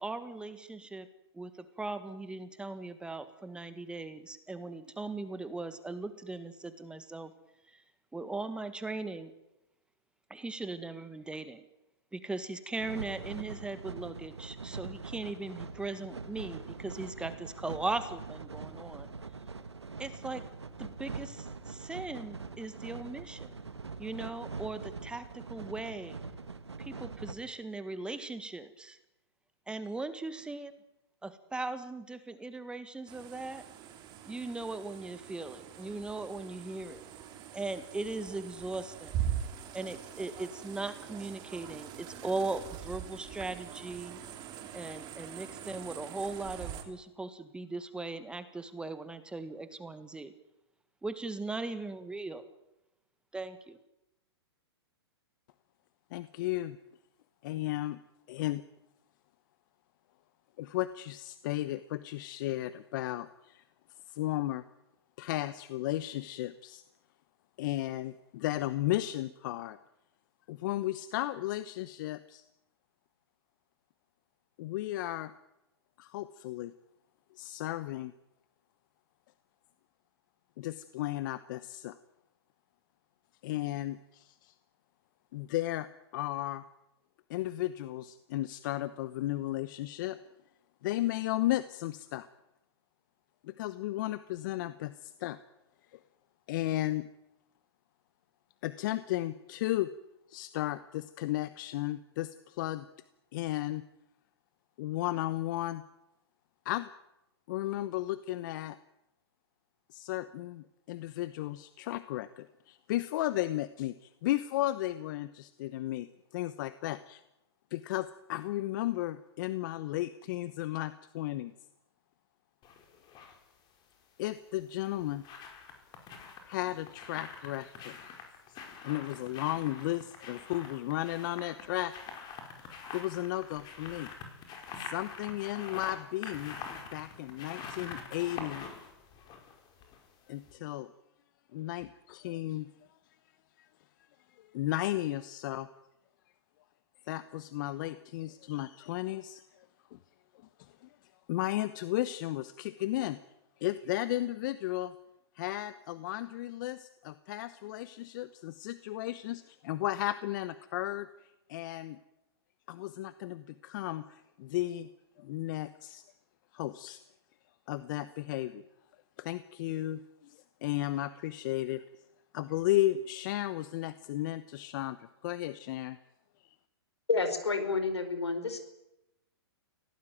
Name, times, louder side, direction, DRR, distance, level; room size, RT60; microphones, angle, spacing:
voice 1, 0.0-1.1 1.3-7.3 7.7-7.8 8.1-9.3 10.3-11.6 12.1-19.1 20.0-20.4 20.8-23.5 24.0-26.2 26.8-29.0 29.7-30.8 31.2-33.6 34.3-37.1 37.5-39.2 39.7-44.2 44.7-50.3 51.0-52.5 53.3-53.8, right 3 dB, 5° right, 11 dB, 1.8 m, -39 dB
sound 1, 12.8-27.3, right 4 dB, 90° right, 1.8 m, -43 dB
sound 2, 33.1-46.8, right 9 dB, 30° right, 3.1 m, -42 dB
voice 2, 56.1-56.8 57.4-58.0 58.3-58.6 60.6-63.6 64.1-64.6 65.2-66.8 67.6-69.8 70.5-72.4 74.6-75.3 76.0-76.7 77.3-78.1 80.6-82.0 83.4-84.5 85.3-85.9 86.1-86.6 87.3-90.2 90.8-92.3 93.4-95.4 96.5-97.1 98.6-99.9 100.3-102.9 103.3-103.8 104.8-105.8 106.6-106.9 107.5-108.8 109.9-117.2 117.7-121.5 124.2-125.2 126.4-128.1 128.8-131.9 132.9-134.1 134.8-136.5 136.9-138.7 140.3-140.9 141.5-142.7 143.6-143.7 144.3-145.7 147.0-149.4 149.9-150.0 150.6-150.7 151.3-153.2 153.6-154.9 155.3-162.0 162.7-164.9 165.2-166.0 166.5-167.0 167.7-168.6 169.2-172.0 172.3-176.0, left 15 dB, 50° left, 14 dB, 1.0 m, -34 dB
sound 3, 122.6-123.4 124.6-140.1 140.5-140.6, left 6 dB, 30° left, 5.0 m, -45 dB
voice 3, 177.1-178.6, left 4 dB, 85° left, 9 dB, 4.6 m, -29 dB
24.0 x 17.5 x 9.3 m, 0.90 s
hypercardioid pair, 120°, 14 cm